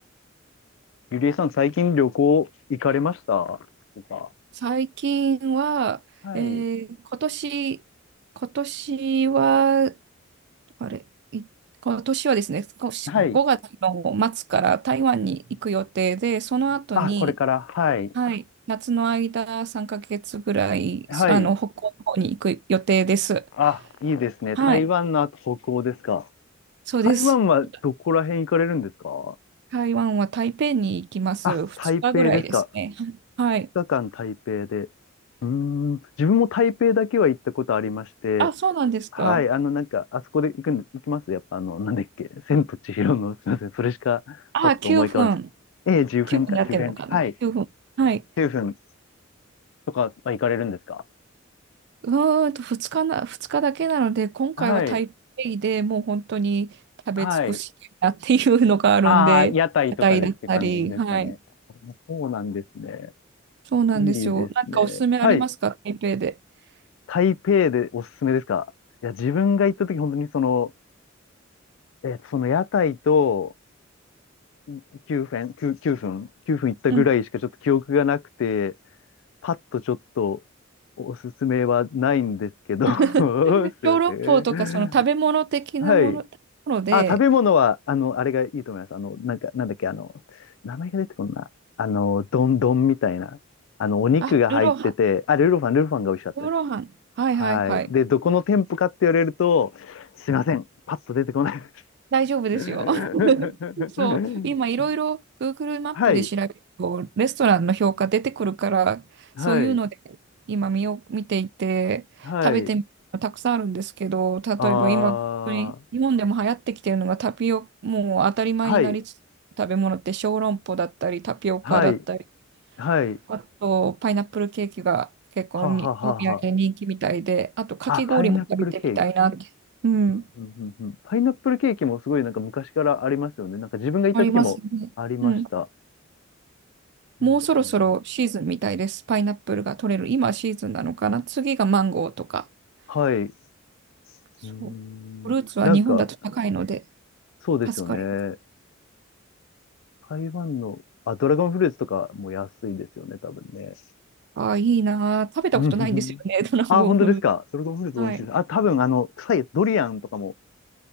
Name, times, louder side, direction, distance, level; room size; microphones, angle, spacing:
voice 1, 1.1-3.6 4.1-4.3 6.2-6.6 13.1-13.4 17.0-18.1 21.1-21.5 23.6-26.3 27.0-29.3 31.4-32.7 33.8-34.9 35.4-38.5 39.1-44.4 44.8-45.3 45.9-47.3 48.4-48.7 49.9-51.0 54.6-55.0 57.2-57.6 59.0-61.4 61.8-63.1 63.9-65.4 67.1-68.7 69.0-70.7 72.0-73.5 74.7-74.8 75.1-77.2 77.6-78.7 79.4-80.4 81.0-84.9 85.8-86.2 86.9-90.1 90.6-91.5 91.8-93.4 93.8-96.5 97.4-101.7 102.5-104.5 105.9-106.3 109.4-109.8 112.3-112.7 114.6-115.8 118.6-119.0 121.6-122.0 122.8-123.2 125.6-126.4 127.9-129.0 130.4-134.6 135.0-135.6 142.9-143.3 144.4-145.3 145.6-146.0 147.4-148.4 150.1-153.7 155.5-156.2 156.7-160.3, left 7 dB, 70° left, 0.3 m, -23 dB
voice 2, 4.6-6.0 6.3-7.8 8.4-9.9 10.8-11.0 11.3-11.5 11.9-17.3 18.2-18.4 18.7-21.6 22.1-23.4 24.6-24.9 26.9-27.3 29.7-31.7 32.0-33.7 38.4-39.4 44.5-45.5 46.3-47.7 48.0-48.2 52.0-55.1 55.4-56.7 57.1-57.7 58.0-59.5 60.0-61.4 63.7-66.3 76.9-77.1 82.9-86.2 86.7-87.2 94.2-94.9 96.4-96.9 97.2-97.9 102.1-103.5 103.8-104.2 104.4-106.5 106.8-109.0 109.5-109.9 110.5-112.8 113.1-115.2 115.5-119.0 119.6-122.2 123.3-125.1 125.4-129.5 129.8-130.2 134.1-134.9 135.2-135.5 137.2-142.4 144.6-144.7 145.2-146.8 147.7-148.0 154.4-157.2 158.0-158.3, right 6 dB, 55° right, 0.4 m, -23 dB
4.2 x 2.7 x 3.3 m
head